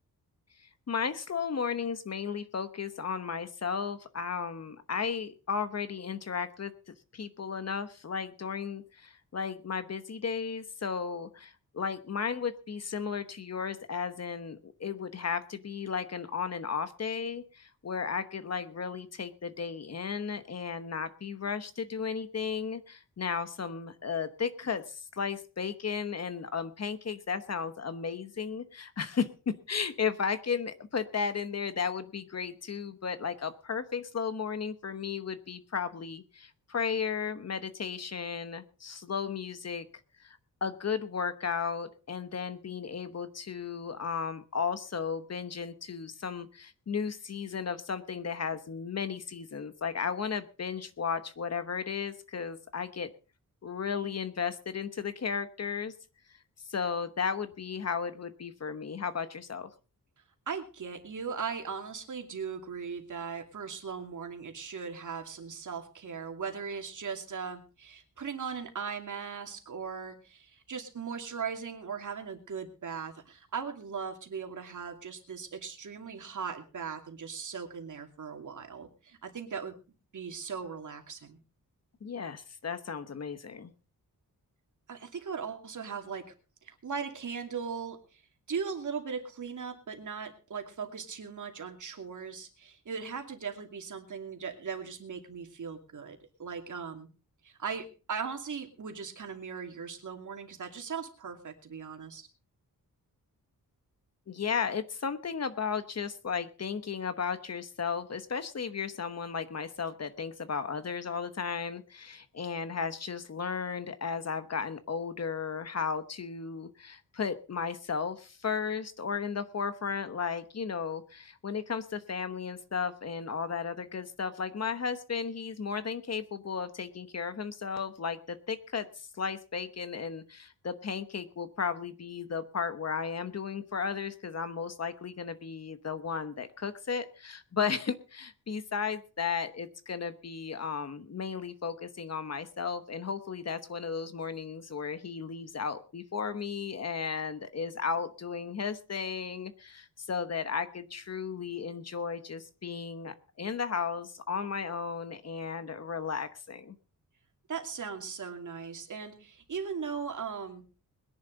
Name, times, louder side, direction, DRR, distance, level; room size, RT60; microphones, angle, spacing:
voice 1, 0.9-6.7 7.1-29.3 29.7-39.9 40.2-53.1 53.6-55.9 56.7-59.7 82.0-83.7 104.3-156.8, left 6 dB, 45° left, 11 dB, 1.1 m, -34 dB
voice 2, 60.5-79.7 80.1-81.4 84.9-86.3 86.6-88.2 88.5-97.1 97.4-102.3 157.5-160.6, right 6 dB, 55° right, 4 dB, 2.6 m, -38 dB
21.5 x 10.5 x 4.0 m, 0.34 s
wide cardioid pair, 165°, 36 cm